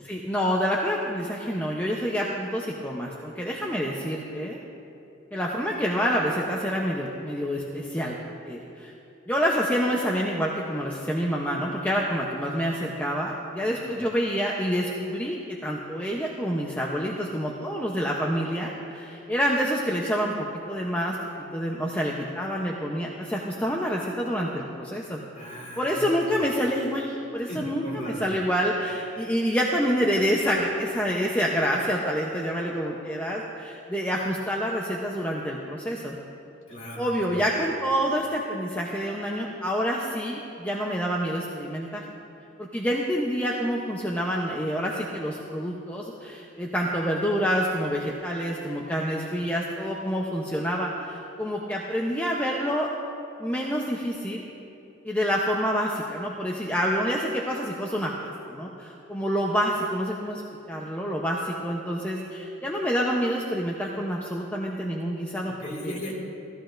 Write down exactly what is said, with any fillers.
Sí, no, de la curva de aprendizaje no, yo ya seguía a puntos y comas, aunque déjame decirte que la forma que daba las recetas era medio medio especial, porque yo las hacía, no me sabían igual que como las hacía mi mamá, ¿no? Porque era con la que más me acercaba. Ya después yo veía y descubrí que tanto ella como mis abuelitos, como todos los de la familia, eran de esos que le echaban poquito de más, poquito de, o sea, le quitaban, le ponían, o sea, ajustaban la receta durante el proceso. Por eso nunca me sale igual, por eso nunca me sale igual. Y, y ya también heredé esa, esa, esa gracia o talento, llámale como quieras, de ajustar las recetas durante el proceso. Claro. Obvio, ya con todo este aprendizaje de un año, ahora sí ya no me daba miedo experimentar, porque ya entendía cómo funcionaban, eh, ahora sí que los productos, eh, tanto verduras como vegetales, como carnes frías, todo cómo funcionaba, como que aprendí a verlo menos difícil y de la forma básica, ¿no? Por decir, ah, bueno, ya sé qué pasa si coso una pasta, ¿no? Como lo básico, no sé cómo explicarlo, lo básico, entonces ya no me daba miedo experimentar con absolutamente ningún guisado. Okay, porque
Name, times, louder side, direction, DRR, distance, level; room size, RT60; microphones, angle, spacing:
voice 1, 0.0-4.6 5.3-8.1 8.4-8.9 9.3-20.3 20.7-21.2 21.5-25.2 25.8-36.2 37.0-42.0 42.6-52.9 53.4-54.5 55.0-60.4 60.7-65.9, equal, 10° left, -3 dB, 0.7 m, -27 dB
voice 2, 25.3-26.3 27.5-28.3 36.7-37.4 65.5-66.1, equal, 35° left, -5 dB, 2.9 m, -38 dB
16.0 x 14.5 x 2.6 m, 2.6 s
head